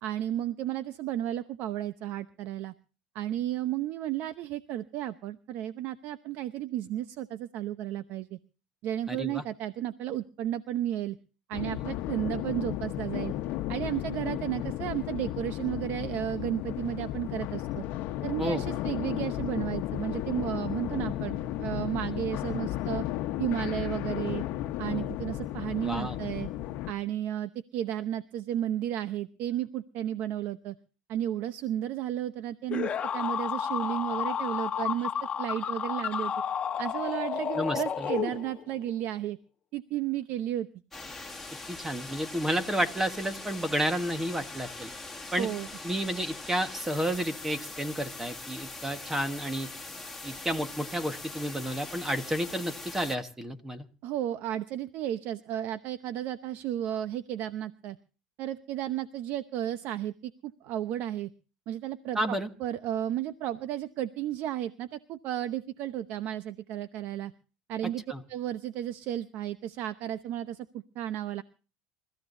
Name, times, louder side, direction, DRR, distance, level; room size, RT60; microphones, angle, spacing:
voice 1, 0.0-2.7 3.1-8.4 8.8-11.2 11.5-13.3 13.7-17.8 18.2-23.0 23.4-24.4 24.8-26.5 26.9-30.7 31.1-35.1 35.4-36.3 36.8-39.4 39.7-40.7 45.4-45.7 54.0-58.0 58.4-61.3 61.7-67.3 67.7-68.0 68.3-71.4, right 11 dB, 55° right, 12 dB, 0.8 m, -33 dB
voice 2, 9.1-9.4 18.4-18.6 25.8-26.2 37.5-38.1 41.7-44.9 45.3-45.5 45.8-49.7 50.2-53.8 62.1-62.5 68.1-68.2, equal, 10° right, 9 dB, 1.4 m, -31 dB
sound 1, 11.5-26.9, left 14 dB, 60° left, 1.1 m, -34 dB
sound 2, 32.7-38.8, left 8 dB, 30° left, 1.2 m, -31 dB
sound 3, 40.9-53.2, left 3 dB, 5° left, 2.3 m, -42 dB
28.0 x 14.5 x 2.7 m, 0.35 s
supercardioid pair, 115°, 4 cm